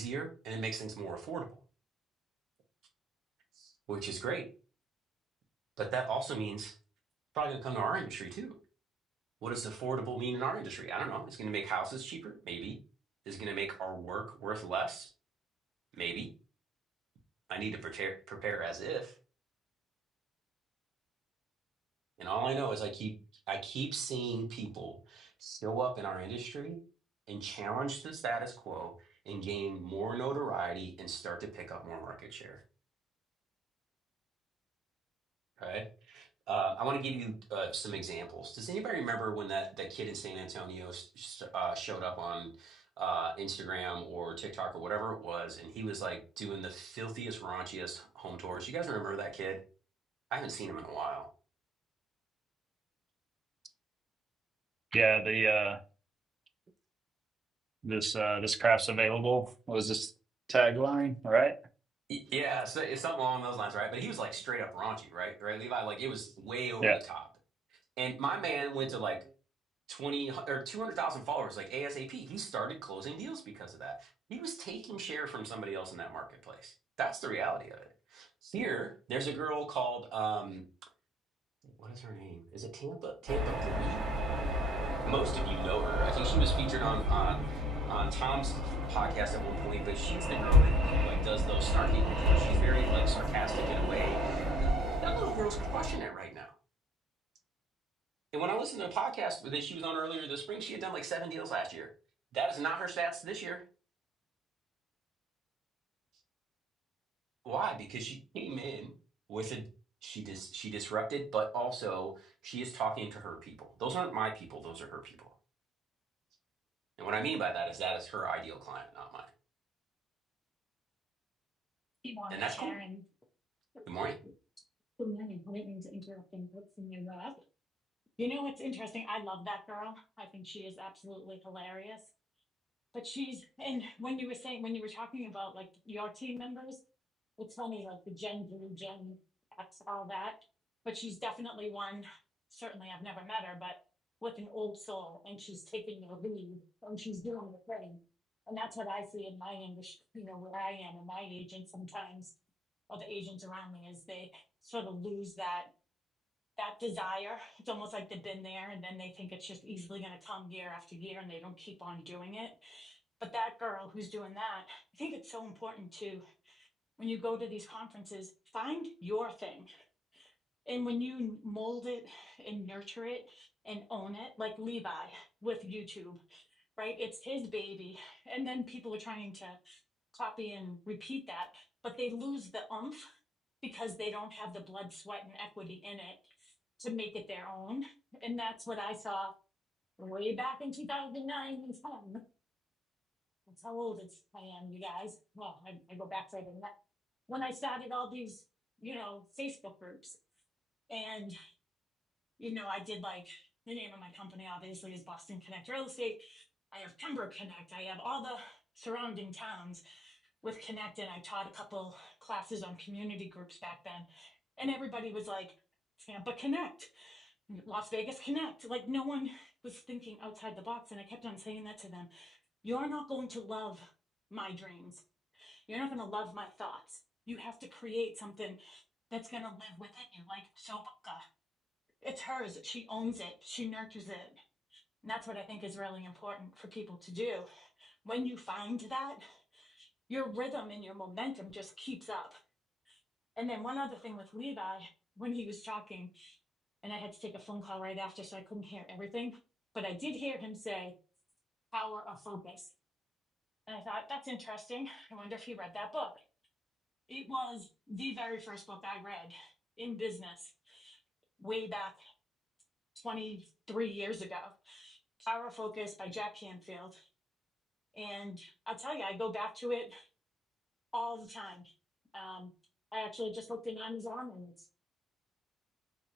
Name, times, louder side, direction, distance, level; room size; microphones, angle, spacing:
voice 1, 0.0-1.5 3.6-4.5 5.8-6.7 7.3-8.5 9.4-12.8 13.3-15.1 16.0-16.3 17.5-19.1 22.2-23.1 23.5-26.8 27.3-28.9 29.3-32.6 35.6-49.6 50.3-51.3 62.1-67.2 68.0-69.2 69.9-80.6 81.8-84.0 85.1-94.7 95.0-96.5 98.3-101.9 102.3-103.6 107.4-108.9 109.3-109.6 110.0-115.3 117.0-119.3 122.3-122.8 123.9-124.2, right 5 dB, 80° right, 0.8 m, -37 dB
voice 2, 54.9-55.7 57.8-60.1 60.5-61.5 66.8-67.0, right 4 dB, 40° right, 0.4 m, -28 dB
metro subway Taiwan, 83.3-96.0, equal, 60° right, 1.2 m, -30 dB
voice 3, 122.0-123.0 123.7-123.8 125.0-127.3 128.2-132.0 132.9-136.8 137.5-139.2 139.9-140.3 140.8-142.2 142.5-143.7 144.2-148.0 148.5-152.3 152.9-155.6 156.6-163.0 163.3-166.7 167.0-169.8 170.1-170.3 170.7-176.4 176.8-179.8 180.1-183.2 183.6-186.5 186.8-187.9 188.2-189.3 190.0-192.2 193.6-196.7 197.3-198.4 198.8-200.2 200.9-201.5 202.4-206.4 206.7-215.5 216.1-222.4 222.6-223.9 224.3-225.0 225.3-227.0 227.3-228.8 229.1-231.3 232.0-234.3 234.7-242.4 242.9-243.0 243.4-244.9 245.2-246.4 246.8-249.4 249.7-250.9 251.7-252.7 253.7-256.2 257.1-259.5 259.8-261.0 261.4-262.1 263.0-267.1 267.9-270.1 270.9-271.7 272.1-272.5 272.9-274.7, left 1 dB, 15° left, 0.6 m, -42 dB
3.0 x 2.7 x 2.6 m
cardioid pair, 90°, 0 cm